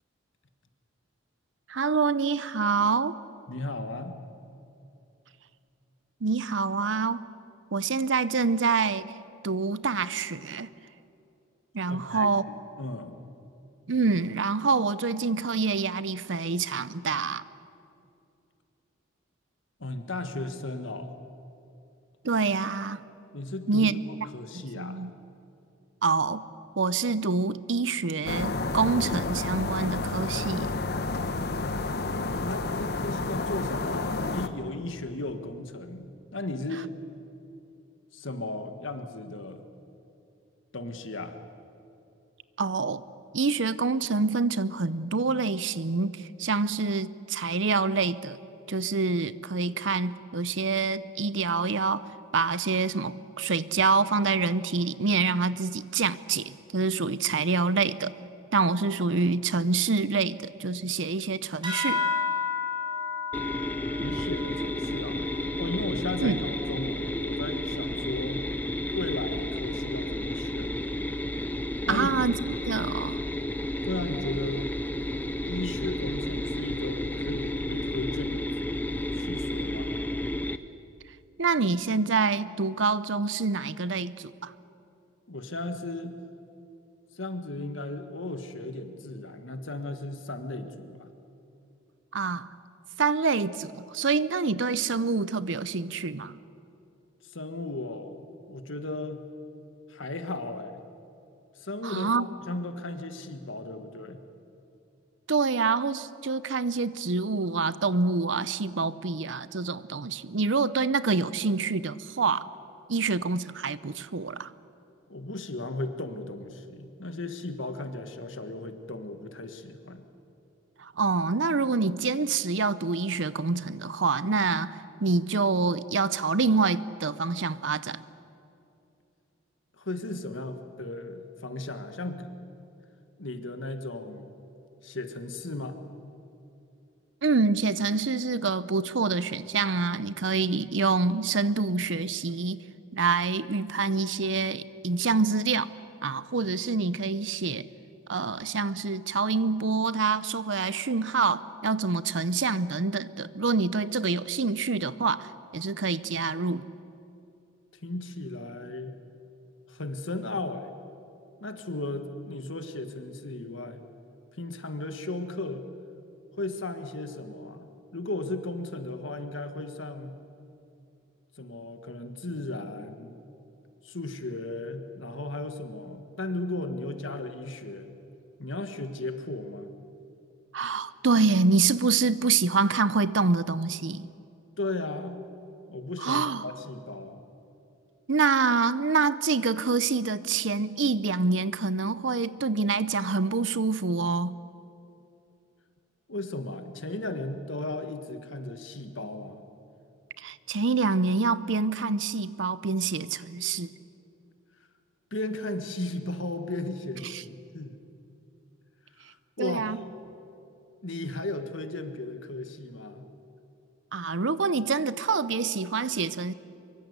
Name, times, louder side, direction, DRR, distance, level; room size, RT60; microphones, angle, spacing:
voice 1, 1.7-3.2 6.2-7.2 7.7-9.1 9.4-10.7 11.7-12.4 13.9-17.4 22.2-23.0 23.7-24.0 24.5-25.1 26.0-26.4 26.8-30.8 42.6-43.0 43.3-48.4 48.7-58.1 58.5-62.0 66.2-66.4 71.9-73.2 81.4-84.5 92.1-92.5 93.0-96.4 101.8-102.3 105.3-112.5 112.9-114.5 120.8-124.7 125.0-128.0 137.2-142.6 142.9-145.7 146.0-147.7 148.1-156.6 180.5-184.1 186.0-186.4 188.1-194.4 200.2-203.7 207.1-207.2 209.4-209.8 213.9-216.3, right 4 dB, 70° right, 17 dB, 0.7 m, -26 dB
voice 2, 3.5-4.2 11.8-13.2 19.8-21.1 23.3-25.0 32.3-36.9 38.1-39.7 40.7-41.4 64.0-65.3 65.6-68.4 68.9-70.8 71.9-72.1 73.8-74.7 75.5-78.5 79.1-79.9 85.3-86.2 87.1-91.1 97.2-98.2 98.5-99.2 99.9-100.8 101.6-104.2 115.1-120.0 129.8-132.3 133.2-134.3 134.8-135.8 157.8-158.9 159.7-160.7 161.4-163.8 164.3-165.6 166.4-170.1 171.4-173.2 173.8-177.9 178.4-179.7 184.6-185.3 185.7-187.2 196.1-199.4 205.1-207.8 209.4-209.8 210.8-213.1, left 2 dB, 80° left, 8 dB, 1.6 m, -35 dB
sound 1, 28.3-34.5, left 3 dB, 55° left, 1.1 m, -30 dB
sound 2, 61.6-66.6, left 5 dB, 25° right, 6.2 m, -33 dB
sound 3, 63.3-80.6, left 1 dB, 10° left, 0.6 m, -32 dB
24.0 x 23.5 x 8.1 m, 2.7 s
head